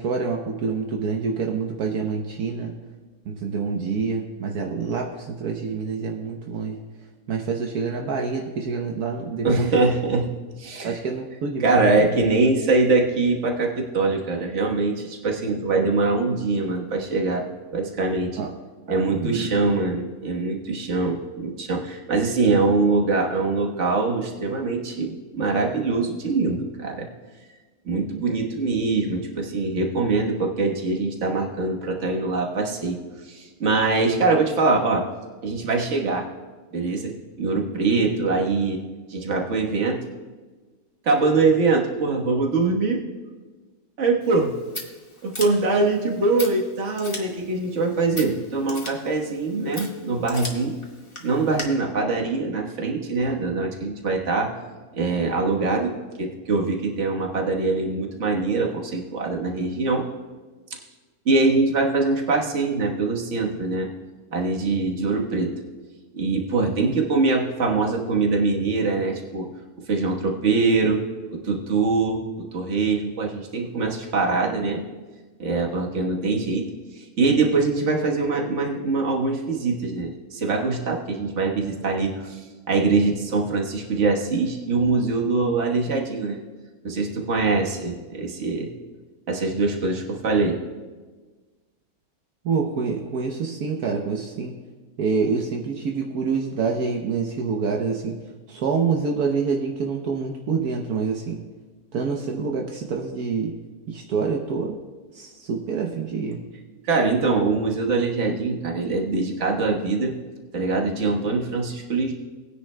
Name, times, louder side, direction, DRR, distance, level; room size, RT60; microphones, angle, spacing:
voice 1, 0.0-2.7 3.3-6.8 7.3-9.7 10.8-12.0 18.4-18.5 18.9-19.5 92.4-94.6 95.0-98.2 98.5-101.4 101.9-103.5 103.9-104.8 105.1-106.4, right 5 dB, 75° right, 1 dB, 1.3 m, -27 dB
voice 2, 9.4-11.0 11.6-17.4 17.7-18.4 18.9-27.1 27.8-33.0 33.2-35.0 35.4-36.3 36.7-38.8 39.1-40.0 41.0-43.0 44.0-44.5 45.2-50.7 51.2-54.5 54.9-60.0 61.2-63.9 64.3-65.5 66.1-69.5 69.9-71.0 71.4-74.8 75.4-76.7 76.9-86.4 86.8-88.7 89.3-90.6 106.8-110.1 110.5-112.1, right 3 dB, 50° right, 0 dB, 1.6 m, -23 dB
Scissors, 44.2-51.6, left 2 dB, 20° left, 1.3 m, -39 dB
19.5 x 9.8 x 2.2 m, 1.3 s
omnidirectional pair, 1.7 m